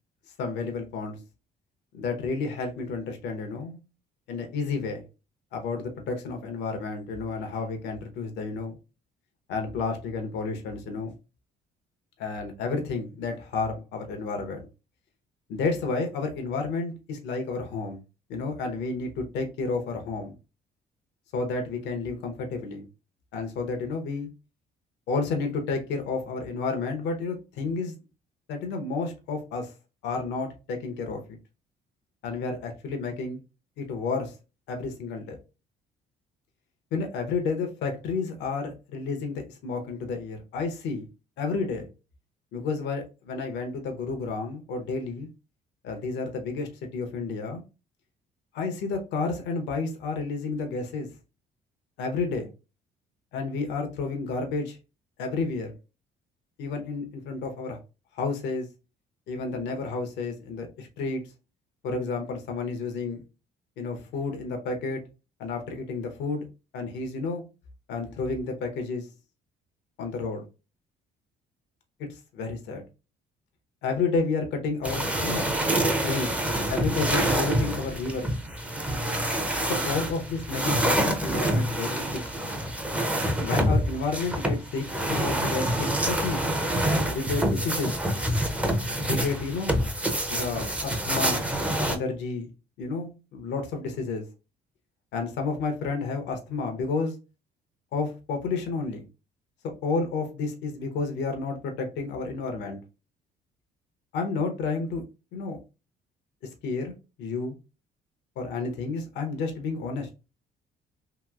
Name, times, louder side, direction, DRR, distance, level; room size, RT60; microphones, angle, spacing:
voice 1, 0.4-1.2 1.9-3.8 4.3-5.0 5.5-8.8 9.5-11.1 12.2-14.7 15.5-18.0 18.3-20.3 21.3-22.9 23.3-24.3 25.1-28.0 28.5-29.7 30.0-31.2 32.2-33.4 33.8-34.3 34.7-35.4 36.9-41.1 41.4-41.9 42.5-45.3 45.8-47.6 48.5-51.1 52.0-52.5 53.3-54.8 55.2-55.7 56.6-57.8 58.1-58.7 59.3-61.2 61.8-63.2 63.8-65.0 65.4-66.5 66.7-67.4 67.9-69.1 70.0-70.4 72.0-72.8 73.8-75.5 76.0-76.3 76.7-78.3 79.9-82.0 83.4-86.6 87.1-87.9 89.1-89.7 90.3-91.5 91.9-92.5 92.8-94.2 95.1-97.2 97.9-99.0 99.8-102.8 104.1-105.0 105.3-105.6 106.6-106.9 107.2-107.5 108.4-110.1, left 4 dB, 80° left, 4 dB, 0.8 m, -31 dB
sound 1, 74.8-92.0, right 1 dB, 5° right, 0.5 m, -27 dB
2.9 x 2.9 x 2.3 m, 0.29 s
cardioid pair, 100°, 18 cm